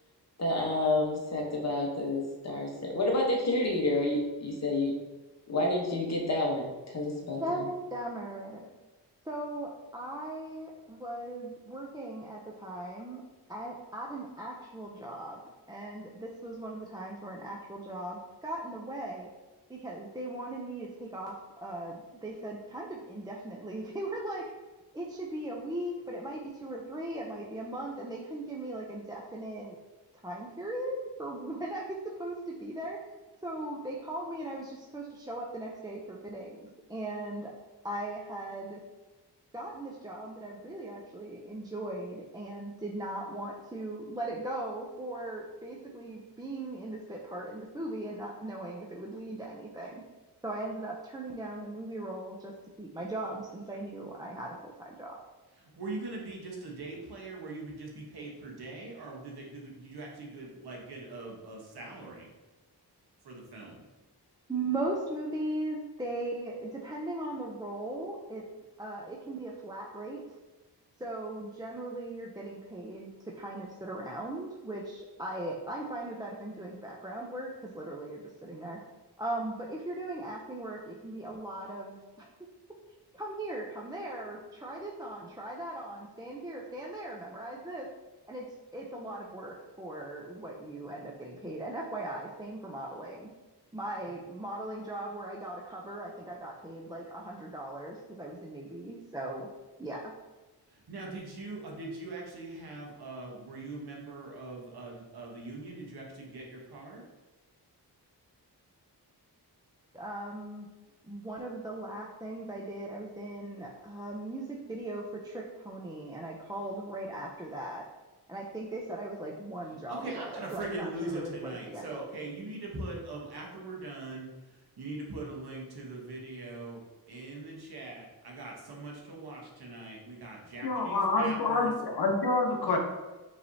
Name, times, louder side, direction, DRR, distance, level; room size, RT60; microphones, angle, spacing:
voice 1, 0.4-4.9 5.5-7.4, left 2 dB, 40° left, -1 dB, 1.0 m, -29 dB
voice 2, 7.4-8.7 9.3-13.2 13.5-15.4 15.7-19.3 19.7-21.4 21.6-24.5 24.9-29.8 30.2-33.0 33.4-37.5 37.8-38.8 39.5-50.0 50.4-52.5 52.8-55.2 64.5-68.4 68.8-70.2 71.0-78.8 79.2-82.3 83.1-87.9 88.3-88.5 88.7-93.3 93.7-99.5 99.8-100.1 109.9-110.7 111.0-117.8 118.3-122.0, right 1 dB, 10° right, -2 dB, 0.4 m, -38 dB
voice 3, 55.8-62.3 63.2-63.8 100.9-107.0 119.9-124.3 124.8-126.8 127.1-131.7, right 2 dB, 70° right, -2 dB, 1.1 m, -41 dB
voice 4, 130.6-132.8, left 3 dB, 70° left, 1 dB, 0.9 m, -27 dB
5.6 x 3.2 x 2.7 m, 1.2 s
wide cardioid pair, 130°, 40 cm